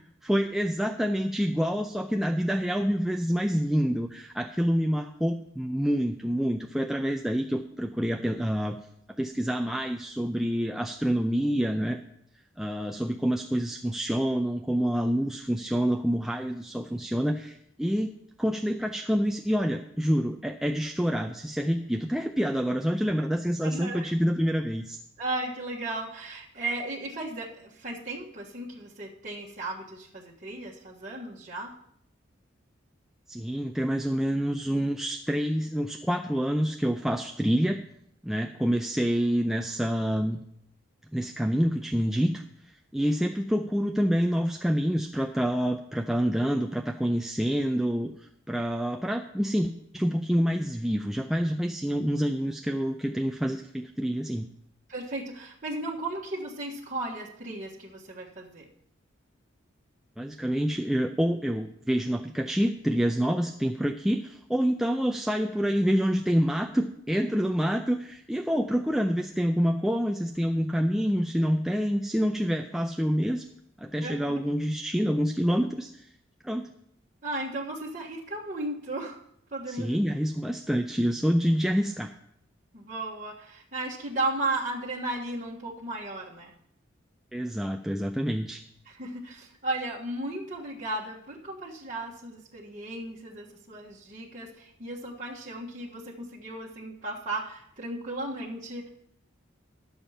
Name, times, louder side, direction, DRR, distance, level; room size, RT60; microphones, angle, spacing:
voice 1, 0.2-8.8 9.2-12.0 12.6-18.1 18.4-25.0 33.3-37.8 38.2-40.4 41.1-42.4 42.7-54.5 60.2-73.5 73.8-76.1 76.4-76.6 79.7-82.1 87.3-88.6, equal, ahead, 4 dB, 0.4 m, -27 dB
voice 2, 23.6-24.1 25.2-31.7 54.9-58.7 74.0-74.2 77.2-79.2 79.5-80.0 82.7-86.5 88.8-98.9, right 2 dB, 40° right, -5 dB, 1.4 m, -35 dB
11.5 x 7.1 x 5.7 m, 0.71 s
head